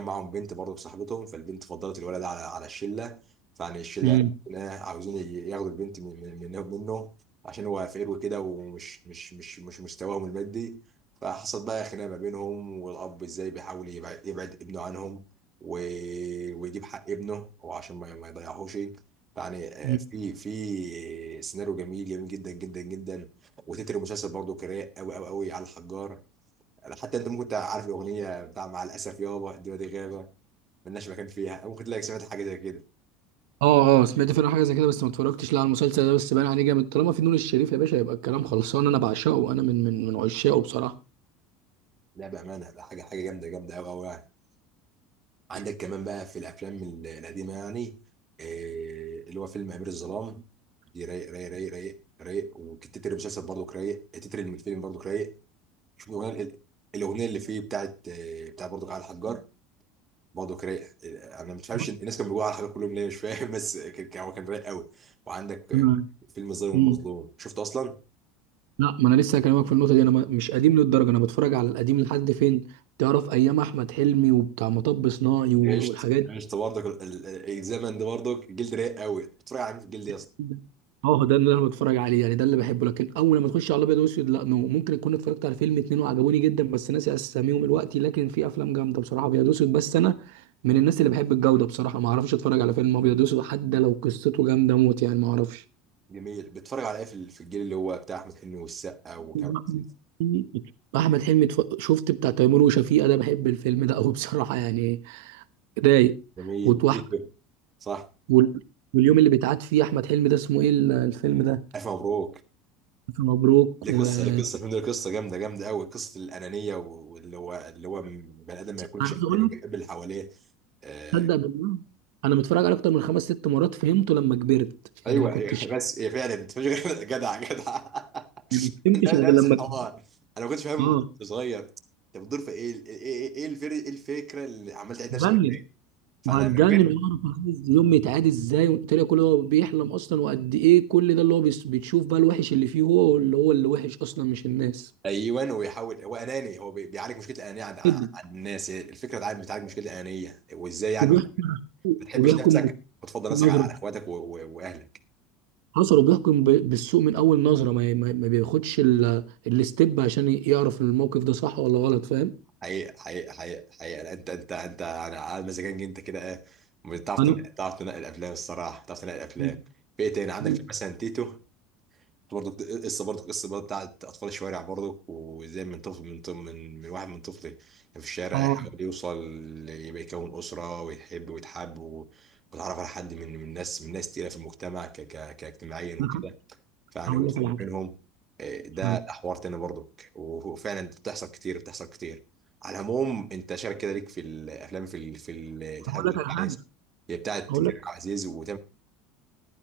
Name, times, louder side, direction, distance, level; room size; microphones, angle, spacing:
voice 1, 0.0-3.2 3.6-4.2 4.5-7.1 7.4-10.8 11.2-15.2 15.6-19.0 19.4-23.3 23.7-26.2 26.8-30.3 30.8-32.8 42.2-44.2 45.5-48.0 48.4-50.4 50.9-55.3 56.1-56.6 56.9-59.4 60.3-65.9 66.4-68.0 75.6-75.9 76.3-80.3 96.1-99.8 106.4-107.2 107.8-108.1 111.7-112.4 113.8-120.3 120.8-121.3 125.0-128.7 129.0-129.9 130.4-130.9 131.2-131.7 132.1-135.6 136.2-136.8 145.0-151.2 152.1-152.6 153.0-154.9 162.6-166.6 166.8-169.6 170.0-171.4 172.3-186.3 186.9-188.0 188.4-192.2 192.6-196.5 197.1-198.6, right 6 dB, 25° right, 1.4 m, -34 dB
voice 2, 33.6-40.9 65.7-66.0 66.7-67.0 68.8-72.6 73.0-76.2 80.4-80.6 81.0-90.2 90.6-95.6 99.3-99.8 100.2-100.6 100.9-105.4 105.8-106.2 106.6-107.0 108.3-108.5 108.9-111.6 113.2-114.4 119.0-119.5 121.1-121.8 122.2-124.7 125.1-125.3 128.5-129.6 130.8-131.0 135.1-135.6 136.2-144.9 147.8-148.1 151.0-151.6 151.8-152.7 153.3-153.7 155.7-162.3 167.2-167.4 169.4-169.5 170.4-170.6 178.3-178.6 186.0-186.2 187.1-187.6 188.8-189.0 195.9-196.6 197.5-197.7, right 14 dB, 80° right, 1.0 m, -22 dB
14.5 x 11.0 x 3.0 m
cardioid pair, 145°, 0 cm